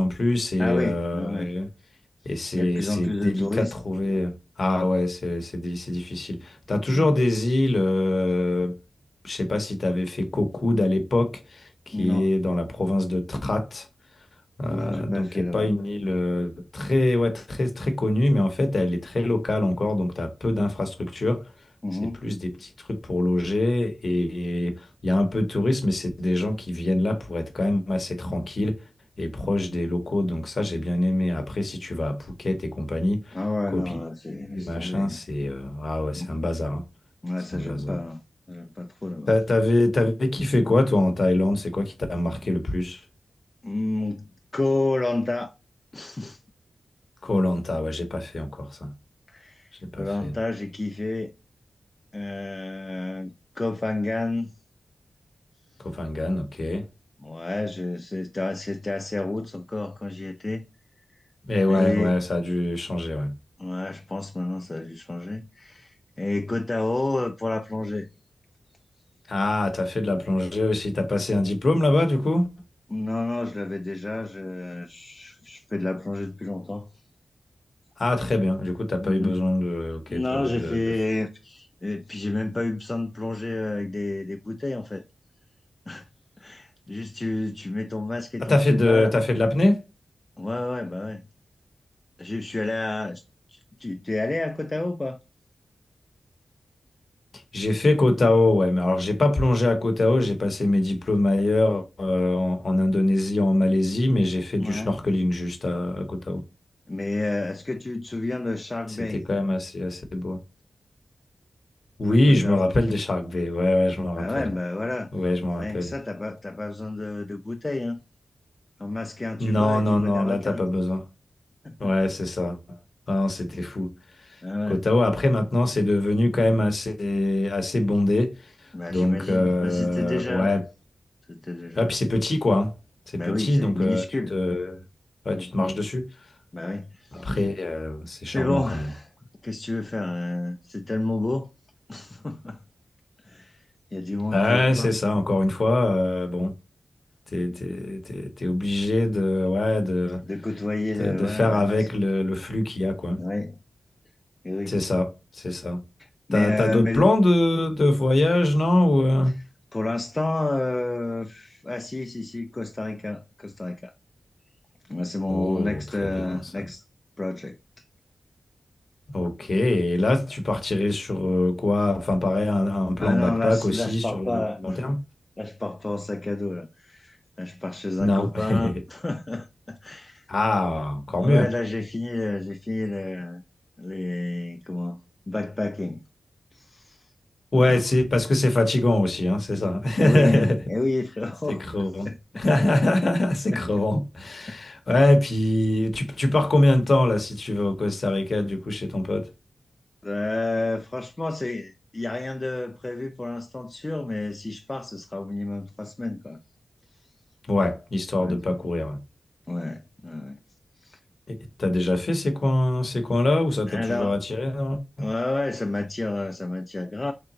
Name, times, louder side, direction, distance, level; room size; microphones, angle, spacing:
voice 1, 0.0-1.7 2.3-8.8 9.2-13.9 14.6-21.4 22.2-28.8 29.2-33.4 33.7-34.0 34.4-36.8 37.5-38.0 39.3-43.0 47.2-48.9 49.9-50.3 55.8-56.8 61.5-63.3 69.3-72.5 78.0-80.8 88.4-89.8 97.5-106.4 109.1-110.4 112.0-114.5 115.1-115.9 119.4-121.0 121.8-122.8 123.1-123.9 124.7-128.3 128.9-130.6 131.8-132.7 133.1-134.0 134.3-134.8 135.2-136.1 137.1-138.9 144.3-146.5 147.3-150.2 151.0-153.2 154.7-155.1 155.3-155.8 156.3-159.4 165.3-165.8 166.1-166.7 169.1-175.0 178.0-178.8 180.3-181.5 187.5-190.6 191.5-192.1 192.3-199.3 207.5-209.0 211.3-215.1, left 1 dB, 45° left, 0.7 m, -24 dB
voice 2, 0.6-1.5 2.6-3.7 6.9-7.1 11.9-12.3 14.6-15.7 21.8-22.2 33.3-35.2 36.1-36.3 37.2-38.2 38.5-39.3 43.6-45.5 45.9-46.4 49.3-49.7 50.0-51.3 52.1-54.5 57.2-60.6 61.7-62.1 63.6-68.1 71.3-71.5 72.9-76.9 79.0-79.4 80.1-85.0 85.9-86.1 86.4-89.1 90.4-91.2 92.2-93.2 93.5-95.2 104.6-104.9 106.9-109.2 112.1-112.7 114.2-115.1 115.5-118.0 118.8-120.6 121.6-121.9 124.4-124.8 128.7-130.6 131.3-131.9 133.2-134.3 135.3-135.7 136.5-137.5 138.3-139.1 139.4-141.5 141.9-142.6 143.2-143.6 143.9-144.9 147.5-147.6 150.3-151.9 153.2-153.6 154.4-154.8 156.0-157.1 159.7-163.9 164.9-166.8 167.2-167.6 173.0-174.9 175.4-180.2 181.2-183.4 183.8-185.0 185.3-186.0 186.5-187.1 187.5-187.8 190.0-191.6 192.0-192.7 193.5-193.6 194.5-194.6 200.0-206.4 208.2-208.4 209.5-210.4 210.8-211.0 213.7-214.2 215.0-217.1, left 2 dB, 20° left, 0.3 m, -30 dB
3.7 x 3.3 x 2.8 m
wide cardioid pair, 165°, 0 cm